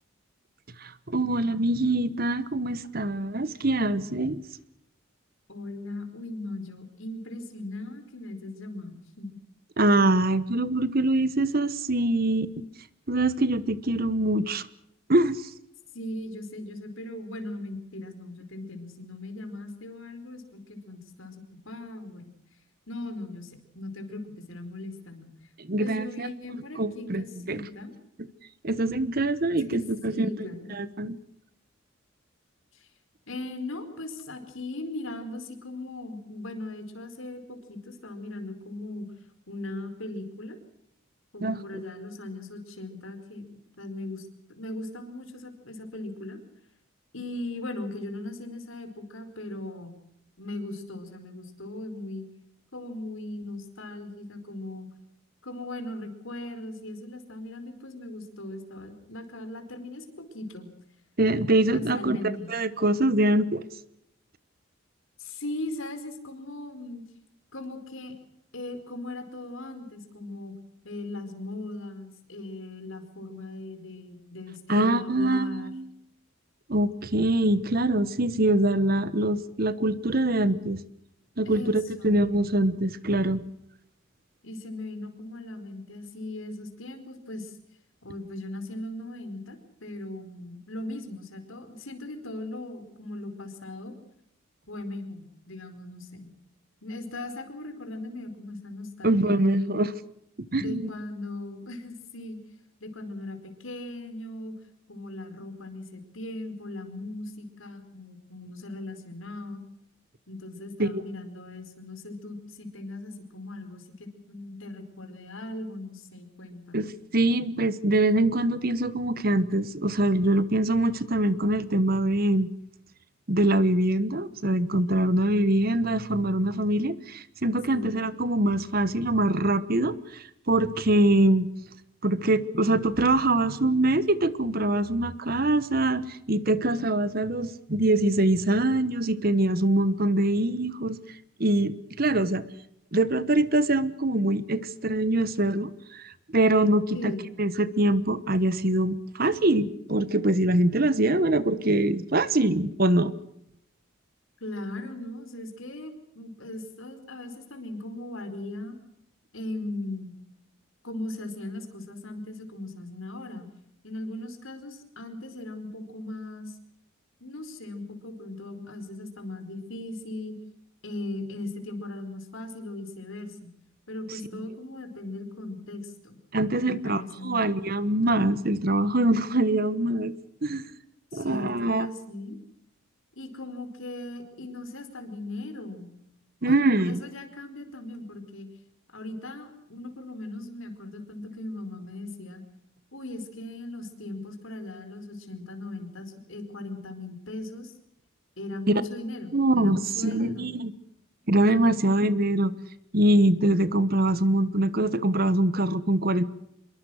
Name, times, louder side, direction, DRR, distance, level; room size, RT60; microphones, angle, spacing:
voice 1, 0.8-4.4 9.8-12.5 13.1-14.7 15.1-15.5 25.6-26.3 26.8-27.7 28.6-31.2 41.4-41.6 61.2-62.2 62.5-63.6 74.7-75.8 76.7-80.8 81.4-83.4 99.0-99.9 100.5-100.9 110.8-111.0 116.7-116.9 117.1-122.5 123.3-131.5 132.0-141.0 141.4-142.4 142.9-147.1 147.4-153.1 176.3-180.1 180.4-180.6 181.1-181.9 186.4-187.0 199.3-200.7 201.3-202.5 202.9-206.2, right 1 dB, 45° right, 15 dB, 1.1 m, -24 dB
voice 2, 5.5-9.4 15.9-22.3 22.9-25.3 25.8-27.9 29.7-30.7 32.7-32.9 33.3-39.1 39.5-40.6 41.3-43.4 43.8-46.4 47.1-49.9 50.4-52.2 52.7-54.9 55.4-60.7 61.7-62.5 65.2-67.0 67.5-68.1 68.5-70.5 70.8-75.7 81.4-82.4 84.4-87.6 88.0-93.9 94.7-96.3 96.8-99.7 100.5-102.4 102.8-104.5 104.9-109.6 110.3-116.9 127.7-128.0 146.9-147.2 154.4-158.8 159.3-160.1 160.8-163.5 163.8-166.6 167.2-170.4 170.8-173.5 173.9-176.2 176.6-177.4 181.1-182.4 183.2-185.9 186.4-188.5 188.9-192.4 192.9-197.7 198.4-200.6 201.5-201.9, left 2 dB, 70° left, 7 dB, 4.7 m, -38 dB
26.0 x 22.5 x 6.4 m, 0.75 s
head